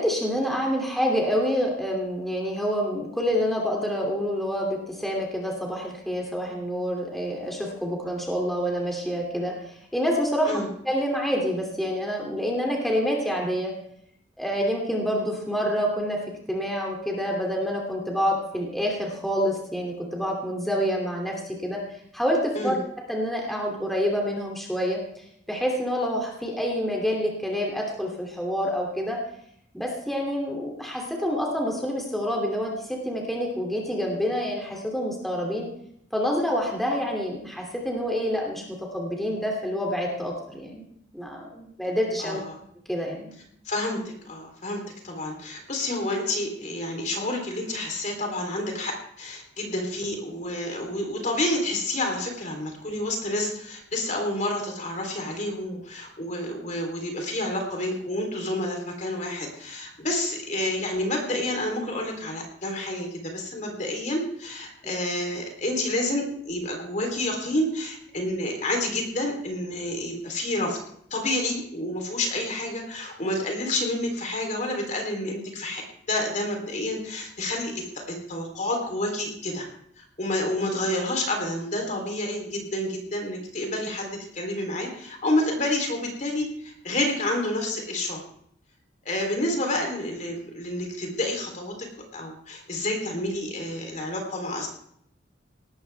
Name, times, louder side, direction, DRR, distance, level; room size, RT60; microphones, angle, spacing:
voice 1, 0.0-10.6 10.8-13.7 14.4-16.2 16.5-21.8 22.1-22.8 23.1-29.2 29.7-35.7 36.1-42.4 42.9-43.3 64.8-65.0, equal, ahead, -1 dB, 2.8 m, -27 dB
voice 2, 42.2-42.6 43.7-70.8 71.1-79.7 80.0-88.3 89.0-94.7, left 1 dB, 40° left, 2 dB, 3.6 m, -29 dB
18.5 x 14.0 x 3.5 m, 0.69 s
head